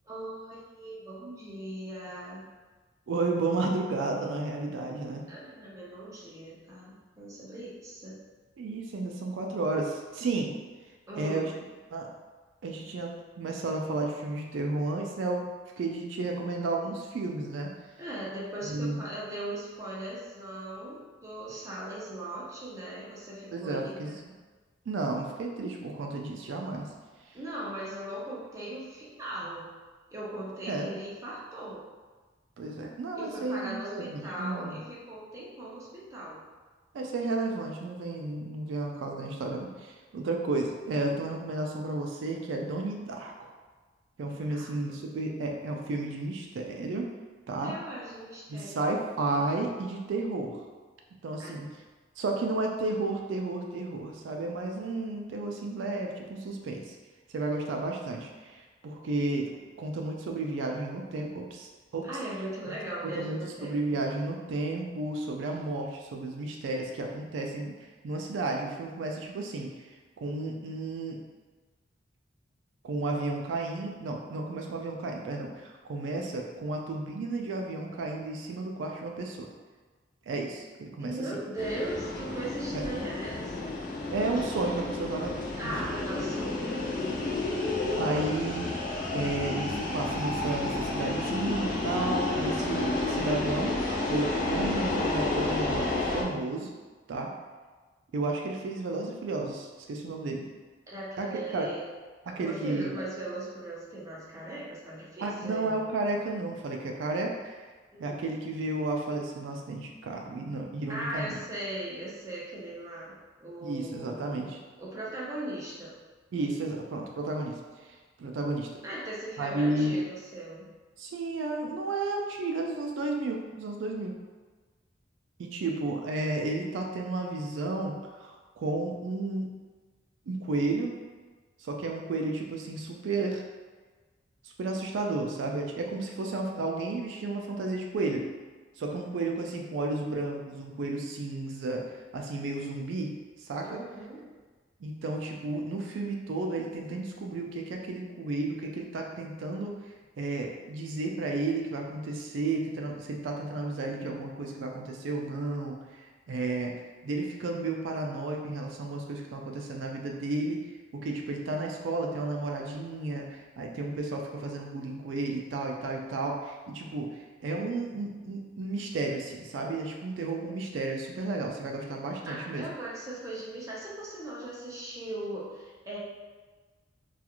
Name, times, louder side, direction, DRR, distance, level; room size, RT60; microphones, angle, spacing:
voice 1, 0.0-2.5 5.3-8.2 11.1-11.5 18.0-24.2 27.3-29.7 30.1-31.8 33.2-36.4 44.3-45.0 47.6-49.0 51.4-51.6 62.0-64.1 81.0-84.0 85.6-86.9 100.9-101.9 102.3-105.8 107.9-108.3 110.9-114.2 114.8-116.0 118.8-120.7 143.6-144.3 172.3-176.0, right 1 dB, 15° right, -6 dB, 0.6 m, -39 dB
voice 2, 3.1-5.2 8.6-10.5 11.2-11.5 11.9-12.1 12.6-15.5 15.8-17.7 18.6-19.0 23.5-24.1 24.9-26.9 27.3-27.4 30.7-30.9 32.6-34.8 36.9-43.5 44.2-47.1 47.5-47.7 48.5-50.6 51.2-51.7 52.2-57.0 57.3-59.5 59.8-62.1 63.0-69.7 70.2-71.2 72.8-79.5 80.3-81.1 82.7-82.8 84.1-85.7 87.9-88.8 89.1-93.8 94.1-96.7 97.1-97.3 98.1-100.5 101.2-101.3 101.5-101.7 102.3-102.9 105.2-107.6 108.0-111.4 113.6-114.6 116.3-117.6 118.2-118.7 119.4-120.0 121.0-124.1 125.4-129.5 130.3-130.9 131.6-133.4 134.4-138.2 138.8-141.8 142.1-143.1 143.4-143.8 144.8-149.7 150.2-156.7 157.0-160.6 160.9-172.7, right 2 dB, 80° right, 1 dB, 0.3 m, -32 dB
metro leaving the station, 81.6-96.2, left 2 dB, 50° left, 0.5 m, -31 dB
2.4 x 2.3 x 2.8 m, 1.3 s
head